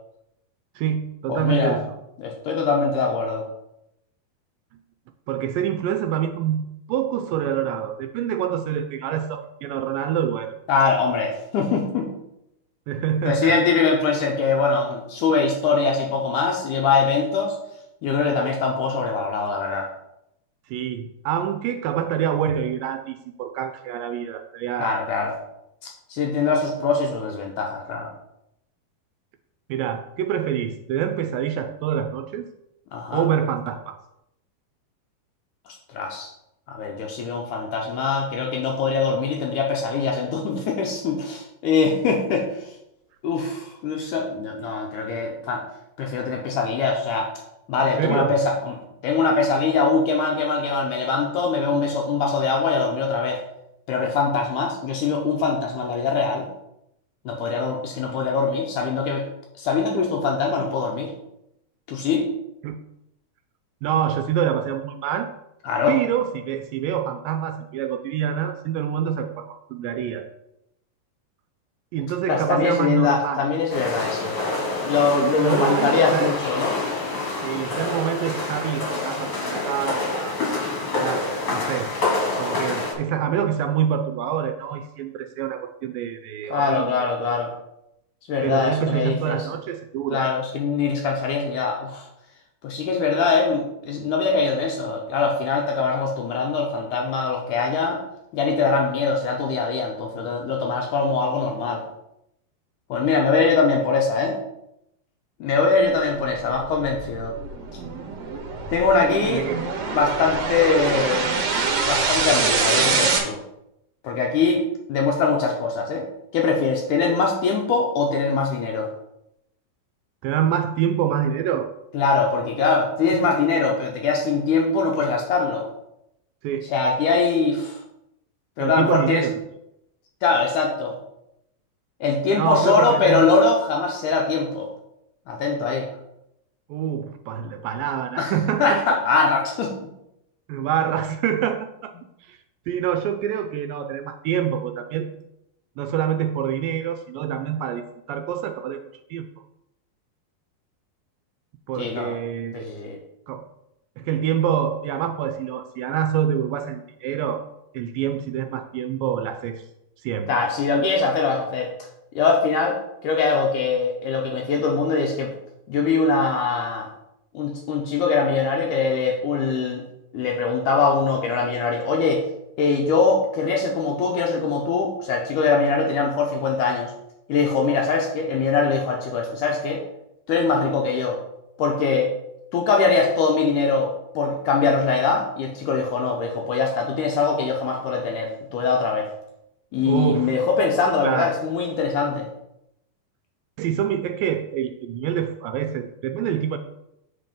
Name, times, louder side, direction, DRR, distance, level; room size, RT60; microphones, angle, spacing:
voice 1, 0.8-1.8 5.3-10.5 12.9-13.6 20.7-25.0 29.7-32.5 33.1-34.0 48.0-48.4 62.6-62.8 63.8-65.3 65.9-70.3 71.9-73.4 75.4-76.3 77.4-80.3 81.0-81.9 82.4-86.9 88.4-90.2 109.2-109.6 120.2-121.7 123.1-123.3 126.4-126.7 128.6-129.3 132.3-133.3 136.7-138.8 140.5-141.9 142.3-142.4 142.7-145.1 145.8-148.8 149.1-149.3 151.7-152.6 153.3-153.5 154.0-157.4 157.7-159.6 160.0-160.4 189.9-190.4 191.0-191.3 193.6-196.6, right 9 dB, 80° right, 8 dB, 2.1 m, -26 dB
voice 2, 1.3-1.8 2.2-3.5 10.7-12.1 13.2-17.6 18.0-19.9 24.8-25.3 25.8-28.1 32.9-33.3 35.7-36.3 36.7-42.7 43.2-45.6 46.0-47.3 47.7-48.8 49.0-53.4 53.9-56.5 57.3-59.2 59.6-61.1 61.9-62.3 65.6-66.0 72.3-74.5 74.8-76.8 86.5-87.5 88.3-89.5 90.1-92.1 92.6-98.0 98.3-101.8 102.9-104.4 105.4-107.3 107.7-107.8 108.7-109.5 109.9-111.3 111.8-113.4 114.0-114.6 114.9-116.0 116.3-118.9 121.9-125.7 126.6-127.8 128.6-129.3 130.2-131.0 132.0-134.7 135.3-135.9 138.2-138.3 138.6-139.7 151.8-152.2 152.5-153.0 160.3-161.7 162.2-165.3 165.7-166.9 167.3-169.8 170.1-172.2 172.6-176.9 177.3-179.8 180.3-181.2 181.6-182.1 182.5-183.9 184.2-189.1 189.7-192.3, left 4 dB, 75° left, 1 dB, 1.9 m, -22 dB
sound 1, 73.7-82.9, left 3 dB, 45° left, 1.6 m, -27 dB
sound 2, 106.3-113.2, right 5 dB, 65° right, 1.6 m, -24 dB
7.5 x 4.2 x 5.2 m, 0.83 s
omnidirectional pair, 4.3 m